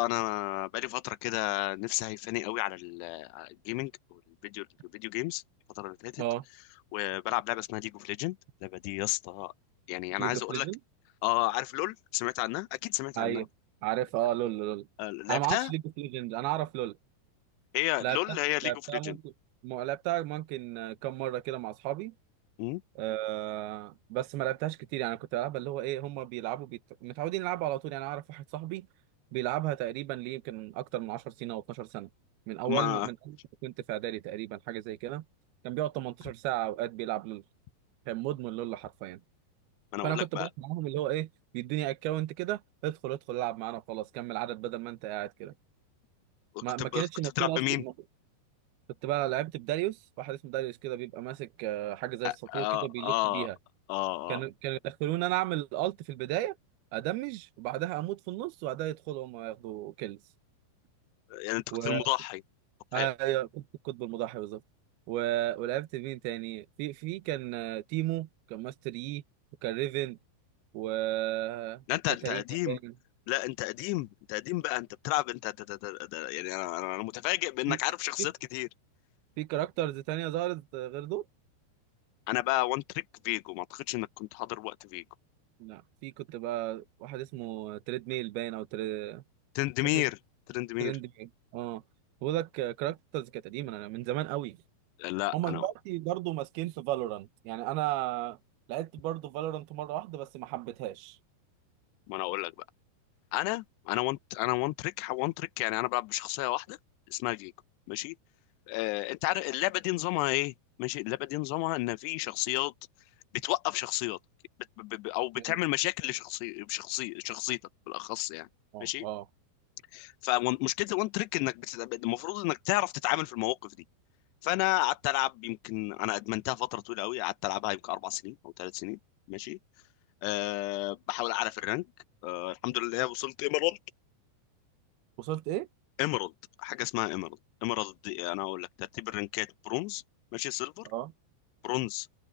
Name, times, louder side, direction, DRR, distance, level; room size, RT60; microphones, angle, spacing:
voice 1, 0.0-4.7 4.9-5.4 5.8-6.2 6.9-8.4 8.6-9.5 9.9-10.7 11.2-13.4 15.0-15.7 17.7-18.7 19.0-19.2 22.6-22.8 32.7-33.1 39.9-40.5 46.6-47.1 47.4-47.8 52.2-53.5 53.9-54.4 61.3-62.4 62.9-63.1 71.9-72.8 73.3-78.7 82.3-85.0 89.6-90.2 90.5-90.9 95.0-95.7 102.1-102.5 103.3-106.8 107.1-107.5 107.9-108.2 108.7-112.7 113.4-114.2 114.8-117.6 117.9-118.5 118.8-119.1 119.9-123.7 124.4-129.0 129.3-129.6 130.2-131.9 132.2-133.8 136.0-136.3 136.6-140.0 140.3-140.8 141.6-142.1, left 21 dB, 85° left, 2.8 m, -32 dB
voice 2, 10.2-10.8 13.2-13.5 13.8-14.9 15.3-17.0 18.0-18.4 18.6-19.3 19.6-22.1 23.0-28.9 29.3-32.1 32.5-33.4 33.6-35.2 35.6-37.4 38.1-39.2 40.0-41.3 41.5-45.5 46.6-47.9 49.0-53.6 54.3-56.6 56.9-60.2 61.7-62.1 62.9-64.6 65.1-69.2 69.6-70.2 70.7-72.9 77.7-77.8 78.2-78.3 79.4-81.2 85.6-89.2 89.9-90.0 90.8-91.8 92.2-94.6 95.3-98.4 98.7-101.2 115.4-115.6 118.7-119.2 135.2-135.7 140.9-141.1, right 15 dB, 75° right, 2.8 m, -34 dB
open air
omnidirectional pair, 4.8 m